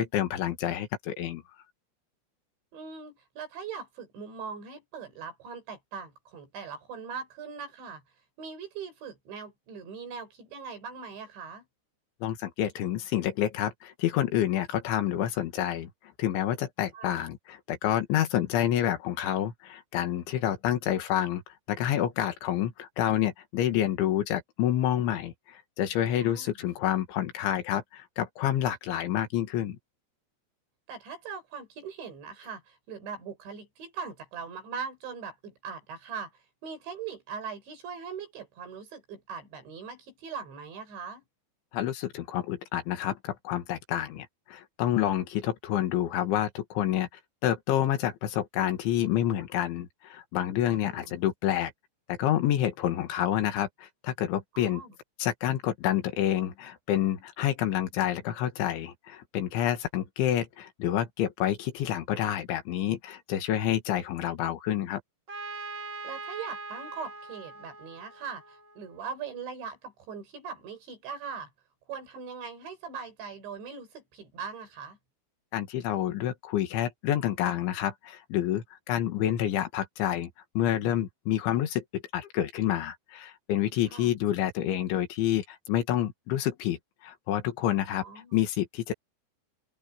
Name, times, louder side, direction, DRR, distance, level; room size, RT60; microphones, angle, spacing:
voice 1, 0.0-1.4 12.2-15.9 16.2-21.4 21.7-29.8 41.7-47.1 47.4-51.7 52.1-54.8 55.2-65.0 75.5-80.3 80.6-88.0 88.3-88.9, left 11 dB, 85° left, 4.3 m, -28 dB
voice 2, 2.7-8.0 8.4-11.7 16.9-17.2 26.2-26.6 30.9-36.3 36.6-41.2 50.7-51.2 54.5-55.0 66.0-71.5 71.9-75.0 83.9-84.1 88.0-88.4, right 6 dB, 80° right, 8.1 m, -40 dB
Trumpet, 65.3-69.0, right 3 dB, 25° right, 3.5 m, -42 dB
open air
omnidirectional pair, 5.2 m